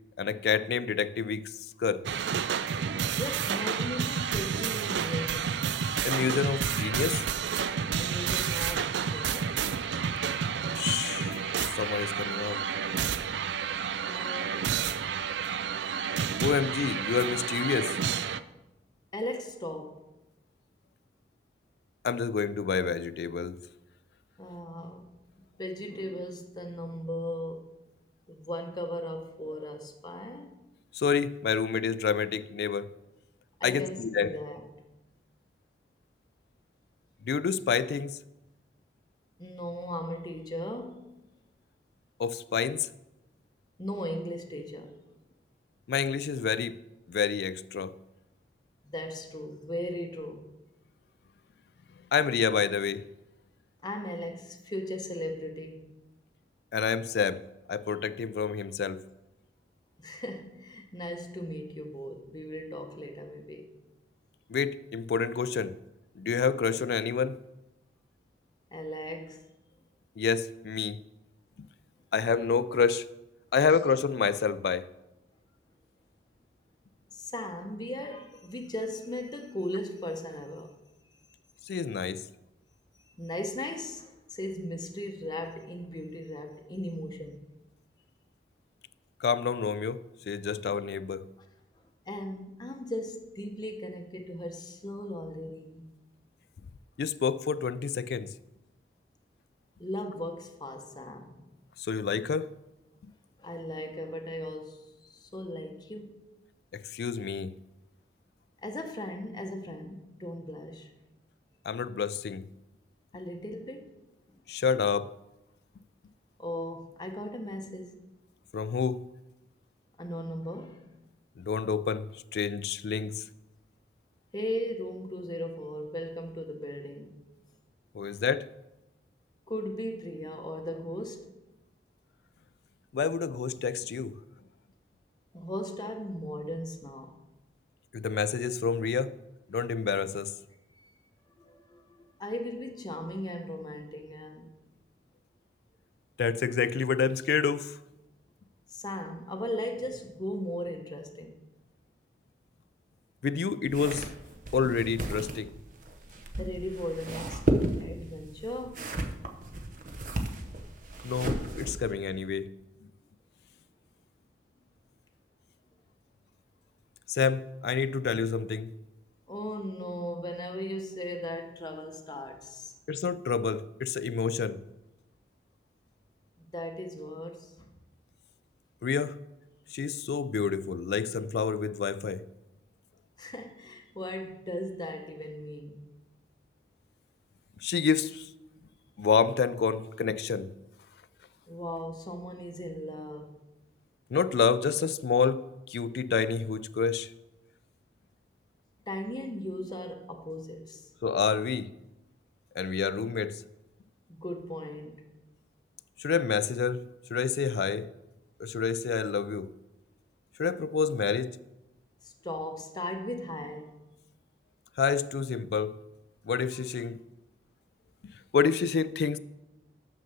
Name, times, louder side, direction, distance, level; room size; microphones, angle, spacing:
voice 1, 0.2-1.5 1.8-2.1 6.0-7.2 10.7-12.6 16.4-17.9 22.0-23.6 30.9-32.9 33.6-34.3 37.3-38.2 42.2-42.9 45.9-46.8 47.1-47.9 52.1-53.0 56.7-57.4 57.7-59.0 64.5-65.8 66.2-67.4 70.2-71.0 72.1-73.1 73.5-74.9 81.7-82.2 89.2-90.0 90.3-91.2 97.0-98.3 101.8-102.5 106.7-107.5 111.7-112.5 114.5-115.1 118.5-119.0 121.4-123.2 127.9-128.5 132.9-134.2 137.9-139.1 139.5-140.3 146.2-147.8 153.2-154.1 154.5-155.5 161.0-162.5 167.1-168.7 172.9-174.6 178.8-179.2 179.7-182.2 187.6-188.3 189.0-190.5 194.1-197.1 201.0-201.7 202.6-203.4 206.0-206.9 207.1-207.9 208.4-209.5 210.4-211.3 214.8-215.8 216.3-217.0 218.0-219.2, left 6 dB, 65° left, 0.3 m, -28 dB
sound 1, 2.0-18.4, right 7 dB, 85° right, 0.4 m, -30 dB
voice 2, 3.1-5.6 8.0-9.6 14.0-14.9 19.1-20.0 24.4-25.1 25.4-27.8 28.3-30.6 33.6-34.6 39.4-41.1 43.8-45.0 48.8-50.5 53.8-55.8 60.0-63.7 68.7-69.4 77.1-80.7 83.2-87.4 90.4-90.6 92.1-95.9 99.8-101.4 103.4-106.2 108.6-110.9 113.1-113.9 116.4-117.9 120.0-120.8 124.3-127.1 129.5-131.3 135.3-137.2 140.7-140.9 141.4-144.5 148.7-151.4 156.4-157.4 157.8-158.9 169.3-172.7 176.4-177.7 183.2-185.8 191.5-193.3 198.9-200.8 204.1-205.0 212.0-213.7, left 1 dB, 25° left, 0.7 m, -37 dB
sound 2, 153.7-161.9, right 1 dB, 45° right, 0.8 m, -34 dB
6.6 x 6.5 x 6.7 m
head